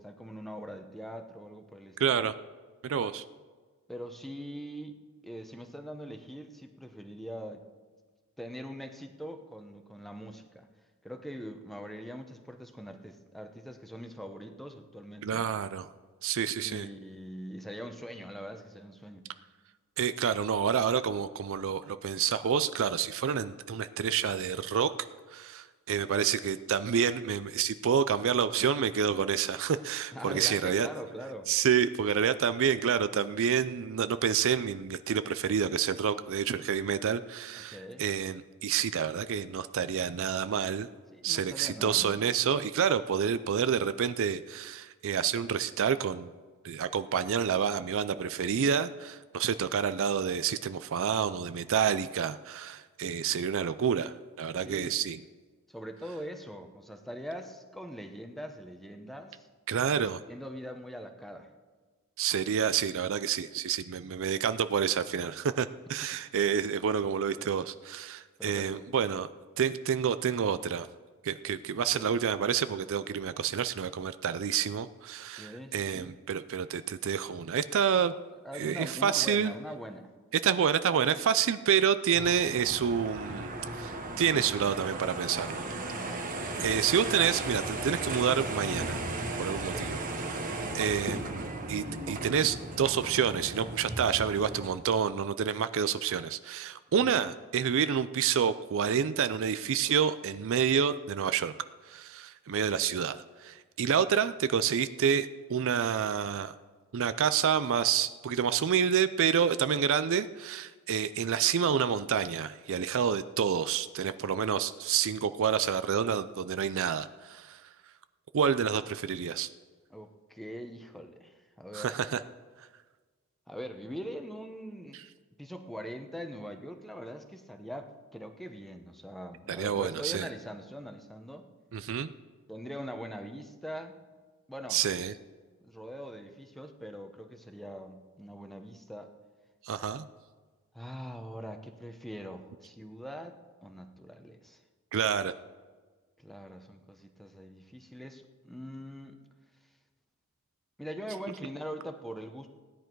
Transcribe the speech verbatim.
estar como en una obra de teatro o algo por el estilo. Claro, mira vos. Pero sí, eh, si me están dando a elegir, sí preferiría tener un éxito con, con la música. Creo que me abriría muchas puertas con artis- artistas que son mis favoritos actualmente. Claro, sí, sí, sí. Y, y sería un sueño, la verdad es que sería un sueño. Eh, claro, no, ahora, ahora como, como lo, lo pensás vos, claro, si fuera una, una estrella de rock, eh, me parece que también, me- me- si puedo cambiar la opción, me quedo con esa. Porque sí, en Adelante, realidad, claro, claro. sí, porque en realidad también, claro, también no, no pensé en mi, mi estilo preferido, que es el rock, de hecho el heavy metal. Ok. Eh, y sí, la verdad que no estaría nada mal Sí, no ser estaría mal, exitoso en ¿no? eso. Y claro, poder, poder de repente eh, hacer un recital con, eh, acompañar a, la, ba- a mi banda preferida, no sé, tocar al lado de System of a Down o de Metallica, eh, sería una locura. La verdad que Sí, sí. sobre todo eso. O sea, estarías con leyendas de leyendas Claro, compartiendo vida muy a la cara. sería, sí, la verdad que sí, sí, sí, me, me- me decanto por esa al final. Eh, es bueno como lo viste vos. Eh, Perfecto. bueno, te- tengo, tengo otra, que, que- que va a ser la última me parece porque tengo que irme a cocinar, si no voy a comer tardísimo. Ok, Eh, sí. pero pero te, te- te dejo una. Esta Hazme eh, una, es una buena, una fácil. buena. Esta es buena, esta es buena. Es fácil, pero tiene eh, su, tiene su lado también para pensarlo. Eh, si vos tenés, mira, te tenés que mudar mañana, por algún motivo. Eh, y, y tenés dos opciones, si no, ya está, ya averiguaste un montón, no, no tenés más que dos opciones. Una es vivir en un piso cuarenta en un edificio en medio de Nueva York, en medio de la ciudad. Y la otra, te conseguiste una, una casa más, un poquito más humilde, pero también grande, eh, en la cima de una montaña y alejado de todos. Tenés por lo menos cinco cuadras a la redonda donde no hay nada. ¿Cuál de las dos preferirías? Ok, híjole. A ver. A ver, vivir en un piso cuarenta en Nueva York, la verdad es que estaría, creo que bien. O sea, a Estaría ver, lo bueno, estoy sí. analizando, estoy analizando. Ujú. Tendría una buena vista. Bueno, Sí. es rodeo de edificios, pero creo que sería una buena vista. Ajá. Ah, ahora, ¿qué prefiero? ¿Ciudad o naturaleza? Claro. Claro, son cositas ahí difíciles. Mm, mira, yo me voy a inclinar ahorita por el gusto.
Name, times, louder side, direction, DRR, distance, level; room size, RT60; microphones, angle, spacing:
voice 1, 0.0-2.3 3.9-5.0 5.2-7.6 8.4-10.7 11.0-15.5 16.6-19.3 30.1-31.5 37.6-38.0 41.1-42.3 54.6-55.0 55.7-59.5 59.9-61.5 67.4-67.5 68.4-68.8 71.9-72.1 75.4-76.1 78.4-80.1 86.4-86.7 89.7-89.9 90.5-90.8 97.0-97.3 119.9-122.0 123.5-125.0 125.4-131.5 132.5-134.0 134.5-134.8 135.6-139.1 140.7-143.4 143.6-144.6 146.2-149.2 150.8-152.5, equal, ahead, 5 dB, 0.9 m, -42 dB
voice 2, 2.0-2.3 2.8-3.2 15.2-15.9 16.2-16.9 20.0-24.9 25.3-30.9 31.5-40.9 41.2-46.3 46.6-55.2 59.7-60.2 62.2-69.3 69.6-70.9 71.2-78.1 78.6-79.5 80.3-85.6 86.5-89.0 89.4-90.0 90.3-101.5 101.9-106.5 106.9-117.6 118.3-119.5 121.7-122.2 129.5-130.3 131.7-132.1 134.7-135.1 139.6-140.1 144.9-145.3, right 7 dB, 65° right, 13 dB, 0.4 m, -28 dB
sound 1, 82.1-94.8, right 2 dB, 40° right, 1.3 m, -36 dB
17.0 x 10.0 x 4.6 m, 1.4 s
head